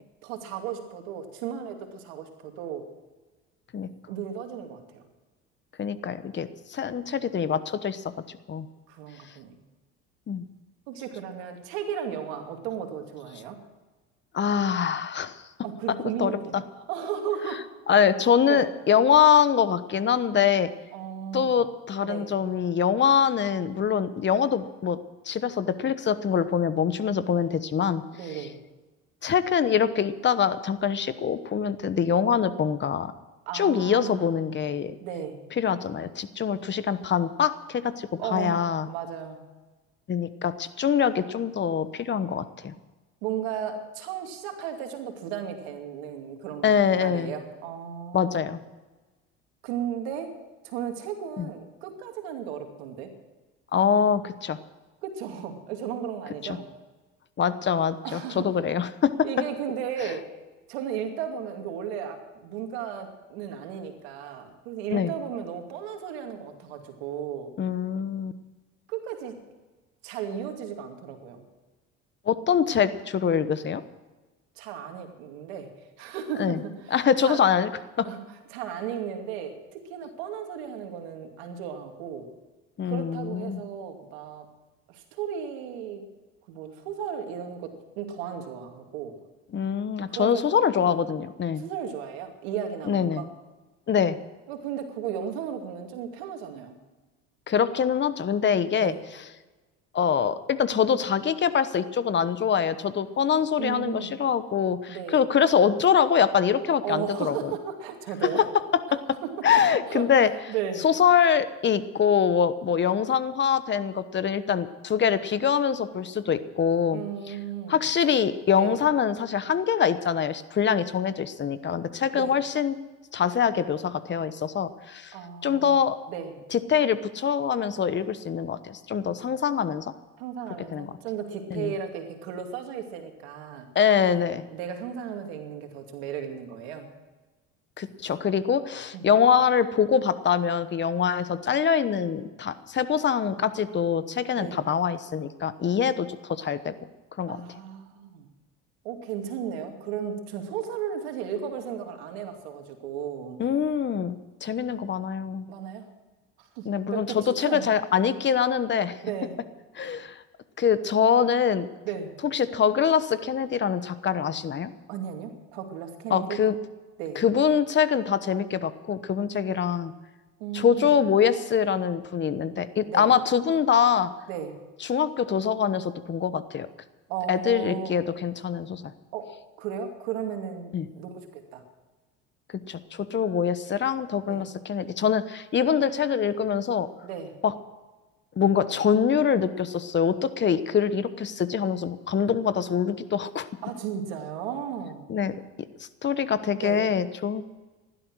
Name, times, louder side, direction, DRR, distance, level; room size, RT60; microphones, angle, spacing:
voice 1, 0.2-2.9 4.1-5.0 8.9-9.6 10.9-13.6 15.6-16.6 16.9-17.7 18.4-18.7 20.9-21.6 22.0-22.3 28.1-28.6 33.5-34.2 35.0-35.4 38.2-39.4 43.2-48.5 49.6-50.4 50.6-53.1 55.0-56.7 58.0-58.5 59.2-60.3 60.7-67.5 68.9-69.4 70.0-71.4 74.6-75.7 76.0-77.0 77.2-77.4 78.0-78.2 78.5-82.3 82.8-84.5 84.9-86.0 86.5-89.2 90.1-90.4 90.9-91.0 91.6-93.3 94.5-96.8 98.8-99.0 103.6-104.2 104.9-105.2 106.8-108.4 108.9-109.3 109.9-110.1 110.5-110.9 116.9-117.8 118.6-118.8 122.1-122.3 125.1-125.8 126.1-126.4 130.2-133.7 134.5-136.9 138.9-139.1 144.4-144.6 147.3-148.3 148.8-153.4 154.8-154.9 155.5-155.9 156.4-157.6 158.9-159.3 161.8-162.1 164.9-166.4 167.0-167.2 170.4-170.9 172.9-173.1 174.3-174.6 177.1-178.0 179.1-179.3 179.6-181.6 184.3-184.4 187.0-187.4 193.6-195.0 196.5-196.8, right 8 dB, 90° right, 5 dB, 2.5 m, -35 dB
voice 2, 5.8-8.0 8.5-8.7 10.3-10.5 14.3-15.4 16.2-16.6 17.9-20.7 21.3-25.0 25.2-28.0 28.3-28.4 29.2-33.1 33.5-34.9 35.6-38.9 40.1-42.7 46.6-47.3 48.1-48.6 51.4-51.5 53.7-54.6 57.4-59.1 60.0-60.1 64.9-65.1 67.6-68.3 72.3-73.8 76.4-76.6 76.9-77.7 78.0-78.1 82.8-83.6 89.5-91.6 92.8-93.2 93.9-94.2 97.5-98.9 99.9-107.5 108.4-108.5 108.9-109.2 109.4-110.3 110.8-117.0 117.7-122.8 123.1-125.1 125.4-126.0 126.5-129.9 130.7-130.9 131.5-131.7 133.7-134.4 137.8-146.7 147.2-147.4 153.4-155.4 156.7-159.0 159.8-160.2 160.6-161.7 162.2-164.7 166.1-166.5 167.1-169.9 170.5-174.1 174.8-176.7 177.3-178.9 180.7-180.8 182.7-186.9 187.4-187.5 188.4-193.5 195.1-195.3 196.0-197.4, left 8 dB, 35° left, 13 dB, 1.1 m, -24 dB
15.5 x 12.0 x 6.2 m, 1.2 s
supercardioid pair, 95°, 31 cm